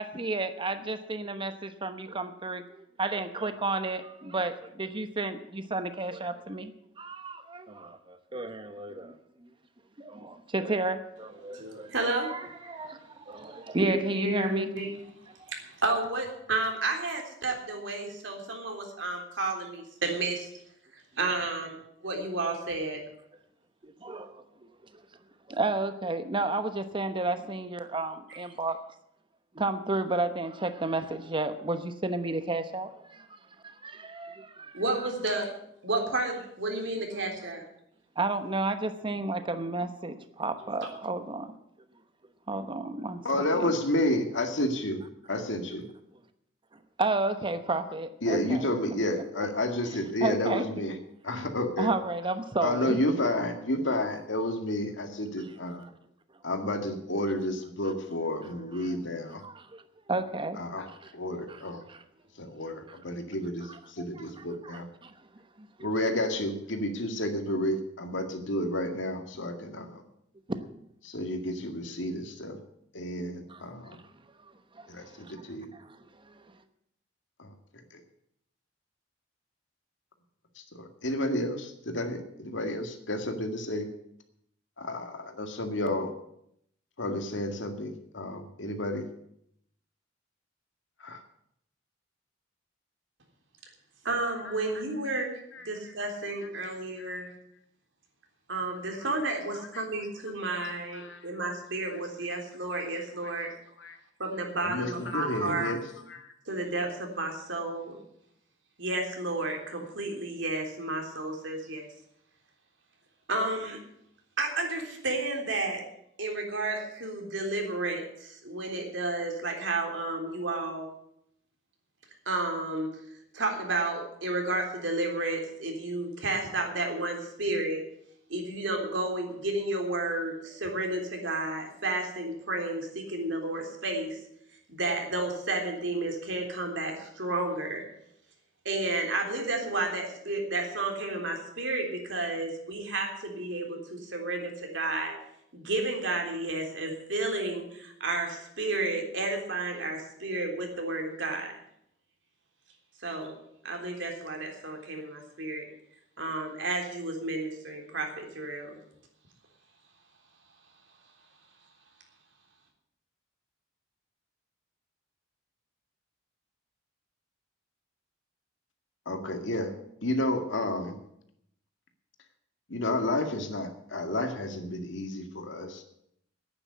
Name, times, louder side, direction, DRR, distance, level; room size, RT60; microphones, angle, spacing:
voice 1, 0.0-6.7 7.0-9.2 9.4-9.5 10.0-13.0 13.3-14.7 23.8-24.4 25.5-28.8 29.5-33.3 33.6-35.1 38.2-41.5 42.5-43.7 47.0-48.7 49.1-49.5 49.9-50.6 51.3-51.5 51.8-53.0 53.9-54.0 58.7-58.9 59.4-59.8 60.1-61.1 61.5-61.6 61.9-62.0 62.9-63.0 64.1-65.1 65.6-65.9 73.5-74.0 74.8-75.3 75.7-76.0 76.3-76.4, right 2 dB, 25° right, 10 dB, 1.0 m, -32 dB
voice 2, 11.5-12.9 13.3-15.0 15.5-20.5 20.9-23.0 34.7-35.5 35.8-37.6 94.0-95.4 95.7-97.3 98.5-103.5 104.2-105.7 106.5-108.0 108.8-111.9 113.3-113.8 114.4-115.8 116.2-120.9 122.3-122.9 123.3-127.8 128.3-134.2 134.7-137.8 138.7-145.2 145.5-151.6 153.0-153.3 153.6-155.7 156.2-158.8, right 2 dB, 80° right, 2 dB, 3.6 m, -32 dB
voice 3, 43.2-45.0 45.3-45.9 48.2-50.9 51.2-51.9 52.6-55.8 56.4-59.4 60.6-60.9 61.1-61.8 62.4-64.9 65.8-70.0 71.0-72.6 72.9-74.0 74.9-75.7 77.4-77.5 77.9-78.0 80.6-83.9 84.8-86.1 87.0-89.1 91.0-91.2 95.5-95.7 97.0-97.1 100.9-101.2 103.8-104.0 104.6-105.8 106.1-106.3 169.1-169.7 170.0-171.0 172.7-175.8, left 1 dB, 85° left, 6 dB, 2.1 m, -31 dB
11.0 x 9.8 x 9.6 m, 0.73 s
head